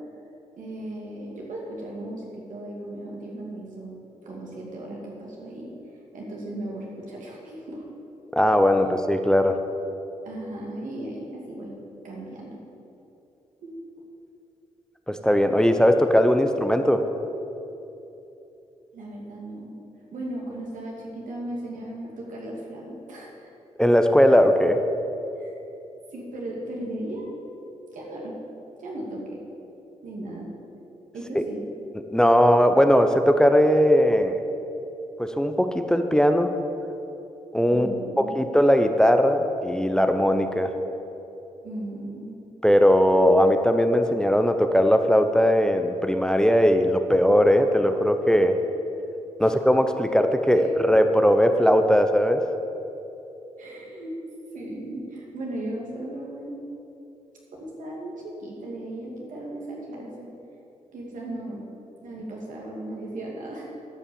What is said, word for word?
Eh, yo puedo escuchar música y todo, y digo, al mismo tiempo en mis son como siete horas que paso ahí, entonces me aburre escuchar lo mismo. Ah, bueno, pues sí, claro. Ajá, y ahí así voy cambiando. Pues está bien. Oye, ¿y sabes tocar algún instrumento? La verdad no. Bueno, cuando estaba chiquita me enseñaron a tocar la flauta. ¿En la escuela o qué? Sí, pero, pero de ahí ya, ya no, ya no toqué, ni nada. ¿Y tú Sí. sí? No, bueno, sé tocar eh, pues un poquito el piano, un poquito la guitarra y la armónica. Mm, Pero a mí también me enseñaron a tocar la flauta en primaria y lo peor, ¿eh? Te lo juro que no sé cómo explicarte que reprobé flauta, ¿sabes? sí. Bueno, yo solo cuando estaba muy chiquita, de ahí ya quitaron esa clase. Quizás no, nadie pasaba, no decía nada.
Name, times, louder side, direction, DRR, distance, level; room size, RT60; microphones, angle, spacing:
voice 1, 0.6-4.0 4.2-5.7 6.1-7.9 10.2-11.8 12.0-12.6 13.6-13.8 18.9-19.8 20.1-23.5 25.4-25.6 26.1-27.3 27.9-28.4 28.8-29.4 30.0-30.5 31.1-31.6 37.7-38.4 41.6-42.4 49.4-49.5 50.5-50.7 53.6-54.1 54.5-56.6 57.6-60.3 60.9-61.6 62.0-63.7, right 1 dB, 75° right, -2 dB, 2.6 m, -36 dB
voice 2, 8.3-9.6 15.1-17.0 23.8-24.8 31.3-31.4 32.1-34.4 35.2-36.5 37.5-37.9 38.2-40.7 42.6-48.6 49.4-52.4, equal, 5° left, 7 dB, 0.7 m, -19 dB
12.5 x 5.4 x 7.3 m, 2.9 s
supercardioid pair, 55°, 13 cm